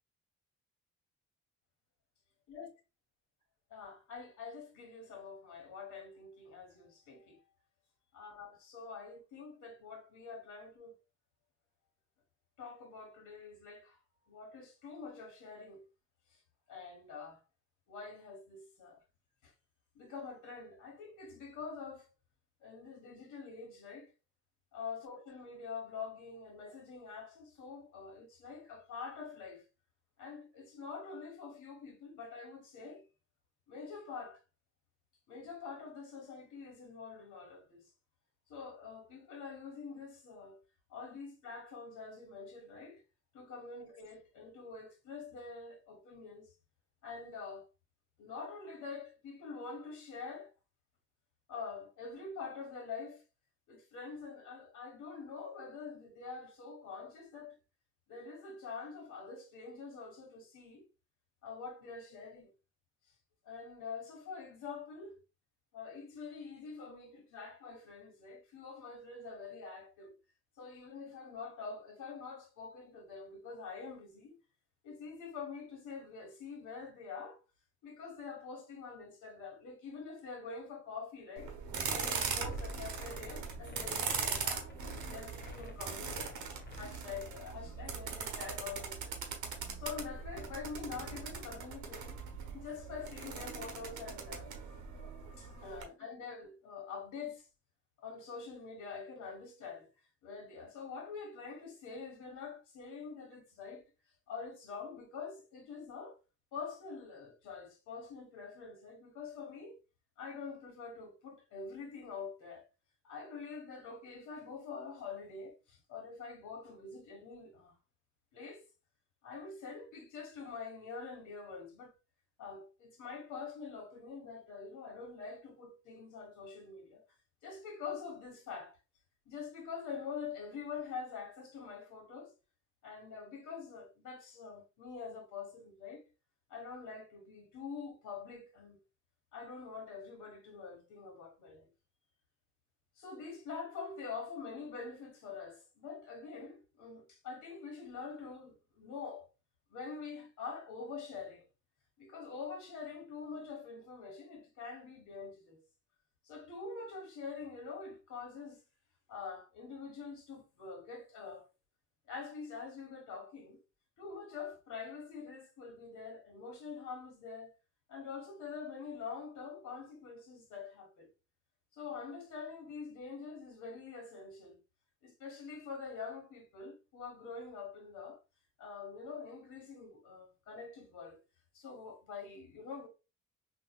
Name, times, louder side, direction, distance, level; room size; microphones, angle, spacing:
voice 1, 3.7-7.4 8.1-11.0 12.6-14.0 14.3-15.9 16.3-16.4 16.7-17.4 17.9-19.0 19.4-19.5 19.9-22.1 22.6-24.1 24.7-29.6 30.2-33.0 33.7-34.4 35.3-37.9 38.5-40.6 40.9-43.0 43.3-46.5 47.0-47.7 48.2-50.5 51.5-53.2 53.7-57.5 58.1-60.8 61.4-62.5 63.4-65.2 65.7-70.1 70.6-74.4 74.8-77.4 77.8-81.5 81.9-84.7 85.0-86.3 86.7-89.3 89.8-92.2 92.5-94.5 95.4-97.5 98.0-99.9 100.2-103.8 104.3-106.2 106.5-109.8 110.2-112.7 113.0-117.8 118.3-118.7 119.2-121.9 122.4-127.0 127.4-128.8 129.2-132.3 132.8-136.1 136.5-138.8 139.3-141.7 143.0-149.3 149.7-151.5 152.0-155.6 156.2-158.6 159.1-161.5 162.1-163.6 164.0-167.6 167.9-171.1 171.7-174.6 175.0-178.2 178.6-181.2 181.5-182.9, left 5 dB, 75° left, 1.4 m, -45 dB
sound 1, 81.4-95.8, right 5 dB, 80° right, 0.9 m, -40 dB
sound 2, 81.8-87.0, left 5 dB, 35° left, 0.6 m, -51 dB
3.9 x 2.5 x 2.3 m
cardioid pair, 90°, 30 cm